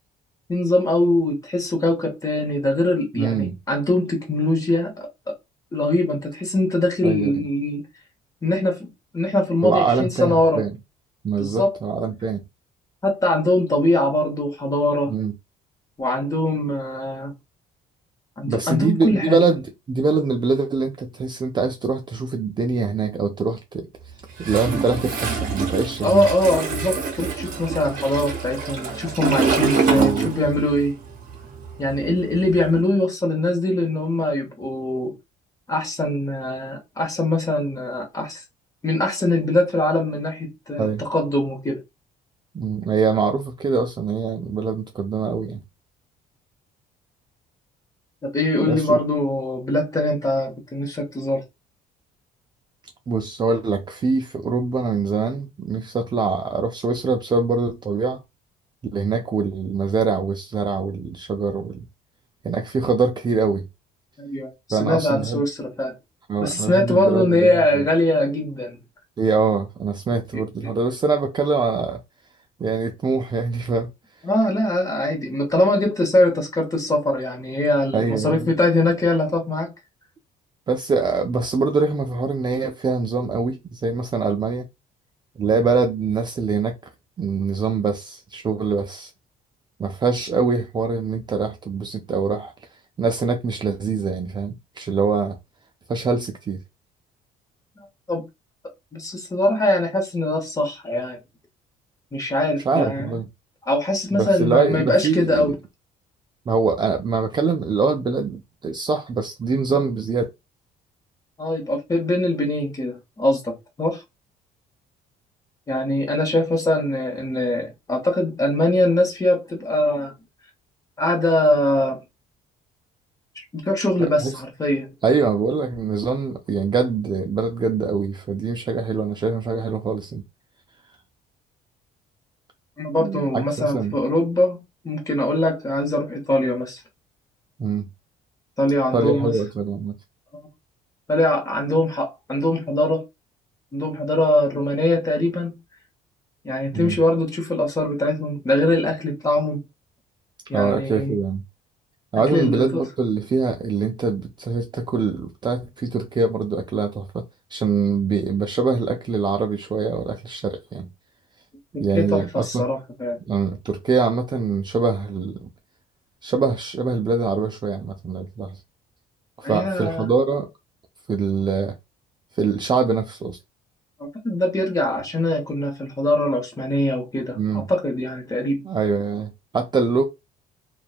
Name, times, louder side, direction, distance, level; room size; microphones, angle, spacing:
voice 1, 0.5-5.1 5.7-7.8 8.4-10.6 11.4-11.8 13.0-15.1 16.0-17.3 18.4-19.4 26.0-31.0 31.8-35.2 35.7-38.4 38.8-41.8 48.2-51.4 64.2-65.9 66.4-68.8 70.3-70.7 74.2-79.7 98.1-98.2 98.9-101.2 102.1-103.1 103.7-105.6 111.4-113.5 113.8-114.0 115.7-120.1 121.0-122.0 123.4-124.9 132.8-134.6 134.8-136.8 138.6-139.3 141.1-143.0 143.7-145.6 146.4-149.6 150.5-151.1 152.3-152.8 161.9-163.2 169.4-170.1 174.0-178.6, left 1 dB, 20° left, 1.0 m, -22 dB
voice 2, 3.1-3.6 7.0-7.4 9.6-10.7 11.2-12.4 15.1-15.3 18.5-23.9 24.4-26.3 29.9-30.3 40.8-41.0 42.5-45.6 48.6-49.0 53.1-58.2 58.9-61.9 62.4-63.6 64.7-65.4 66.3-67.8 69.2-72.0 72.6-73.9 77.9-78.5 80.7-84.7 85.4-86.7 87.2-89.1 89.8-92.5 93.0-95.4 95.9-96.6 102.7-103.3 104.1-105.5 106.5-110.2 124.2-124.3 125.0-130.2 133.0-133.9 137.6-137.9 138.9-140.0 146.7-147.0 150.5-151.4 152.1-157.2 157.5-160.9 161.8-162.6 163.3-165.5 166.2-168.6 169.4-170.5 171.1-171.7 172.4-173.4 177.4-177.7 178.7-180.0, right 4 dB, 25° right, 0.3 m, -23 dB
Toilet flush, 24.4-30.8 31.1-32.7, right 5 dB, 55° right, 0.7 m, -25 dB
2.6 x 2.2 x 2.4 m
cardioid pair, 110°, 17 cm